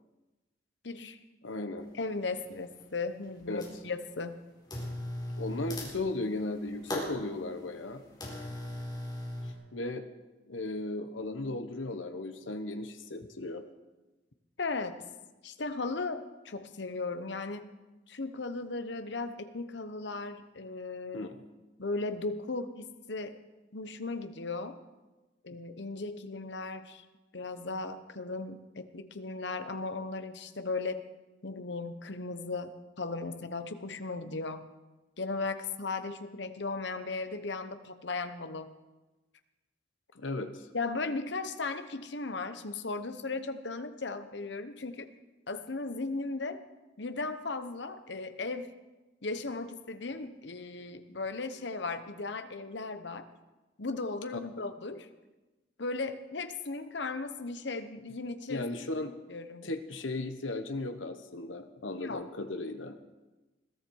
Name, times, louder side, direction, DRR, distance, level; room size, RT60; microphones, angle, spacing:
voice 1, 0.8-1.2 1.9-4.4 14.6-15.0 15.4-17.7 18.1-21.2 21.8-23.4 23.7-24.8 25.4-27.0 27.3-31.0 31.4-34.7 35.2-38.7 40.7-45.1 45.5-46.6 47.0-48.7 49.2-53.3 53.8-55.1 55.8-58.7 59.3-59.7 62.0-62.2, left 3 dB, 65° left, 10 dB, 1.1 m, -36 dB
voice 2, 1.4-1.9 3.5-3.6 5.4-8.0 9.4-10.0 10.5-13.6 21.1-21.5 40.1-40.7 54.3-54.4 58.5-59.1 59.6-63.0, left 2 dB, 90° left, 7 dB, 1.1 m, -36 dB
sound 1, 1.8-1.9 2.4-3.0 3.2-3.9 4.7-9.5, left 1 dB, 20° left, 4.4 m, -39 dB
21.0 x 13.5 x 4.7 m, 1.1 s
head